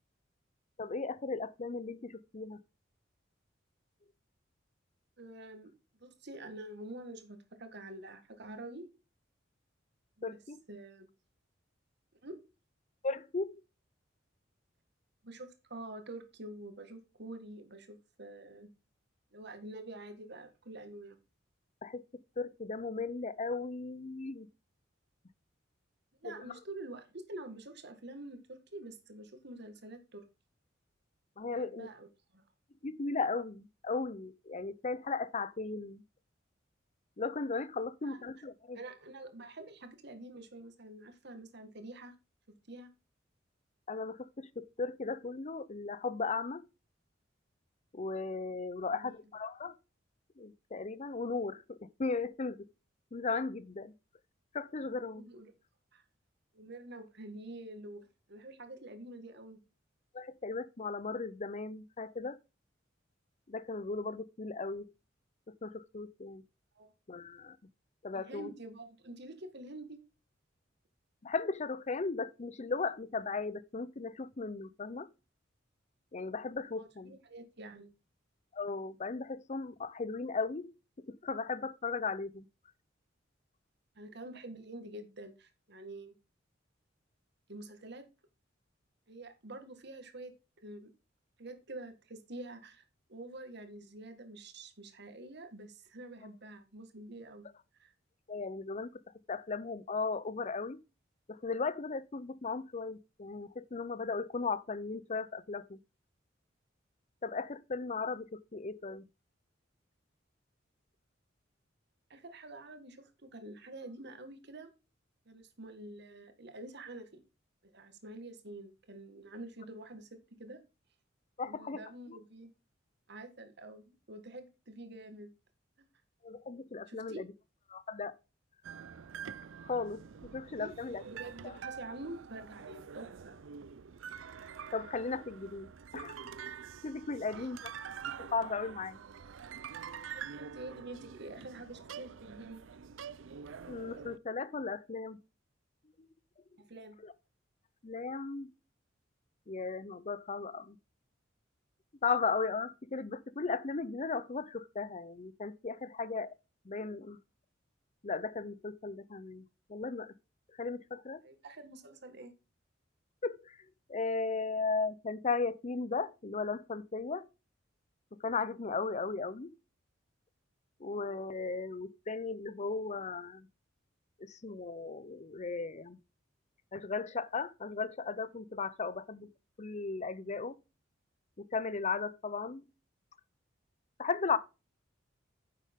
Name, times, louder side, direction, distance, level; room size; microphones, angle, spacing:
voice 1, 0.8-2.6 10.2-10.6 13.0-13.6 21.8-22.0 22.4-24.5 26.3-26.5 31.4-31.9 32.8-36.0 37.2-38.8 43.9-46.6 47.9-49.7 50.4-52.7 53.1-53.9 54.5-55.2 60.1-62.4 63.5-64.9 65.5-66.4 67.1-67.6 68.0-68.5 71.2-75.1 76.1-77.1 78.5-80.7 81.1-82.4 98.3-98.9 99.3-100.8 101.3-105.8 107.2-109.1 121.4-121.8 122.1-122.2 126.2-127.3 127.7-128.1 129.6-131.0 131.4-131.6 134.7-135.7 135.9-136.2 136.8-137.6 138.2-139.0 143.7-145.2 146.0-146.1 147.0-147.1 147.8-148.5 149.5-150.8 152.0-156.3 156.6-157.2 158.0-159.4 159.7-160.1 160.6-161.2 163.2-163.6 163.9-167.3 168.2-169.5 170.8-173.5 174.2-176.0 176.7-179.3 179.6-180.6 181.5-182.7 184.0-184.4, left 4 dB, 35° left, 0.6 m, -36 dB
voice 2, 5.2-5.7 6.0-8.9 10.2-10.4 10.7-11.1 12.2-12.4 15.2-18.7 19.3-21.2 26.2-30.2 31.5-32.1 32.3-32.4 38.0-38.2 38.7-42.1 42.7-42.9 48.9-49.2 54.8-54.9 55.2-55.5 55.9-56.0 56.5-59.6 66.8-66.9 68.1-70.0 76.8-77.9 84.0-86.2 87.5-88.1 89.1-90.3 90.6-90.9 91.4-92.8 93.1-97.5 97.8-97.9 112.1-114.7 115.3-117.2 117.6-120.6 121.4-122.5 123.1-125.3 126.9-127.2 130.6-130.7 131.1-133.4 137.3-137.5 140.1-142.6 146.6-147.0 161.2-162.3, right 2 dB, 60° right, 1.9 m, -47 dB
sound 1, 128.6-144.2, right 7 dB, 85° right, 0.5 m, -46 dB
9.7 x 7.3 x 3.7 m
head